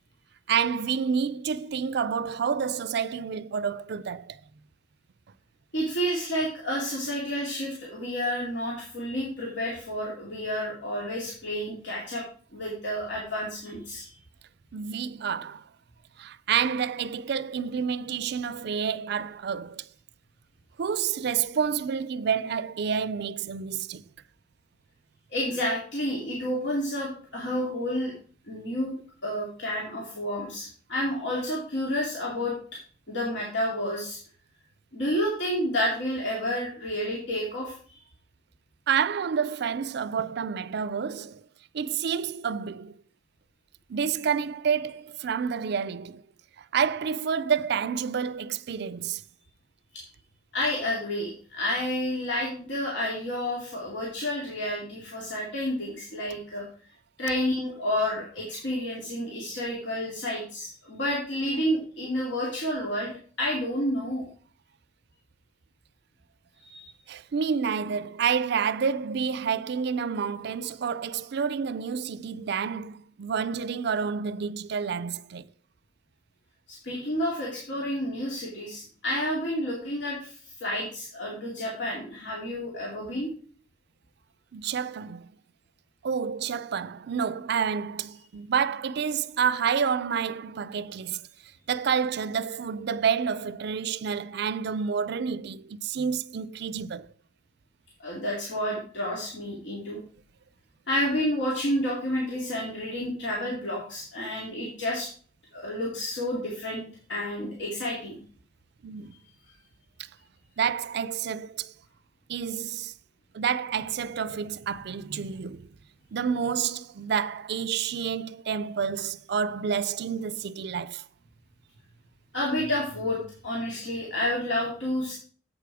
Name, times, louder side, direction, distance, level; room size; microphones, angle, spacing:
voice 1, 0.5-4.4 14.7-15.6 16.2-19.9 20.8-24.0 38.9-41.4 41.7-43.0 43.9-46.2 46.6-49.2 67.1-75.5 84.5-85.3 86.0-91.2 91.7-97.1 108.8-109.1 110.0-110.1 110.6-111.7 112.3-112.9 113.3-115.7 116.1-121.1, right 7 dB, 65° right, 0.4 m, -29 dB
voice 2, 5.7-12.2 12.5-14.2 25.3-28.1 28.5-32.5 33.1-34.2 34.9-38.0 49.9-50.0 50.5-56.7 57.2-64.2 66.6-66.9 76.7-83.3 98.0-100.0 100.9-105.1 105.5-108.2 122.3-125.1, left 1 dB, 80° left, 2.6 m, -30 dB
8.2 x 6.8 x 4.8 m
head